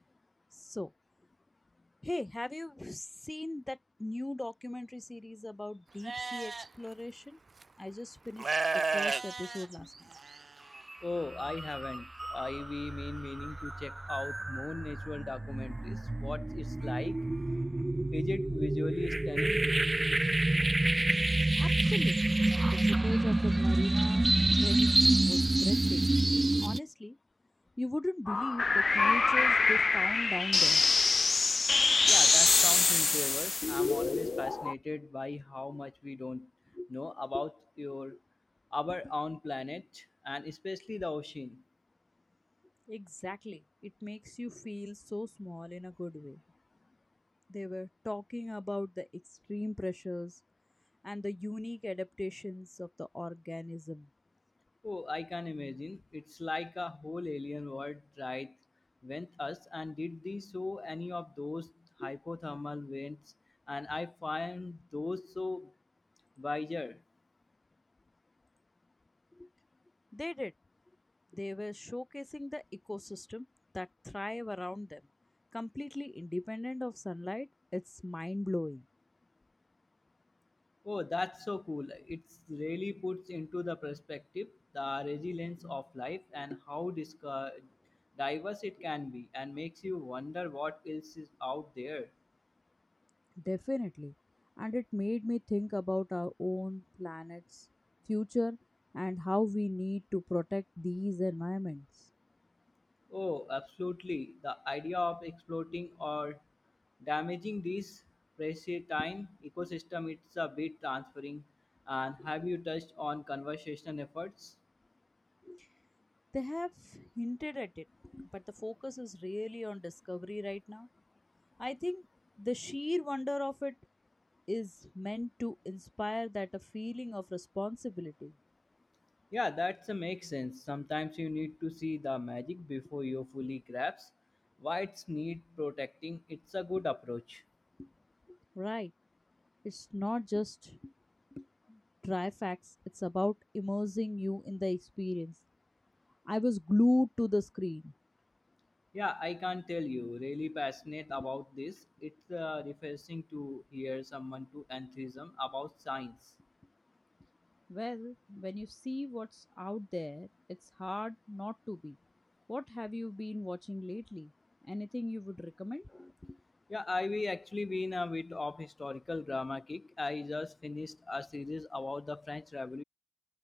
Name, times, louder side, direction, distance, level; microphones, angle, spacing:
voice 1, 0.5-0.9 2.0-7.4 7.8-9.9 20.4-20.7 21.6-22.3 22.7-24.3 24.6-26.2 26.6-27.2 27.8-30.8 36.8-36.9 37.3-37.4 42.9-46.4 47.5-49.2 49.5-50.4 51.0-54.1 62.0-62.1 69.4-69.5 70.1-70.5 71.3-72.6 72.9-73.5 73.7-75.0 75.5-78.8 86.5-86.6 93.5-94.1 94.6-97.7 98.1-98.6 98.9-102.1 112.4-112.5 115.5-115.7 116.3-117.8 118.1-120.9 121.6-122.0 122.4-123.7 124.5-128.3 137.8-137.9 138.3-138.9 139.6-140.9 141.3-145.3 146.2-147.9 151.2-151.3 157.7-162.0 162.5-164.3 164.7-166.4, left 1 dB, 20° left, 2.8 m, -37 dB
Livestock farm animals working animals, 6.0-6.7 7.6-7.7 8.4-10.4, right 4 dB, 55° right, 4.8 m, -32 dB
sound 1, 10.7-11.0 11.3-26.8, right 2 dB, 25° right, 3.4 m, -28 dB
voice 2, 11.0-17.2 18.1-19.7 32.1-36.5 36.9-38.2 38.7-41.6 54.8-58.5 59.0-61.7 62.0-63.2 63.7-65.7 66.4-67.0 80.8-82.2 82.5-87.7 88.2-92.1 103.1-106.4 107.0-108.0 108.4-109.3 109.6-111.4 111.9-114.5 129.3-134.1 134.6-137.4 148.9-156.2 166.7-172.8, left 3 dB, 45° left, 4.2 m, -38 dB
sound 2, 28.3-34.7, left 4 dB, 60° left, 2.6 m, -25 dB
wide cardioid pair, 65°, 0 cm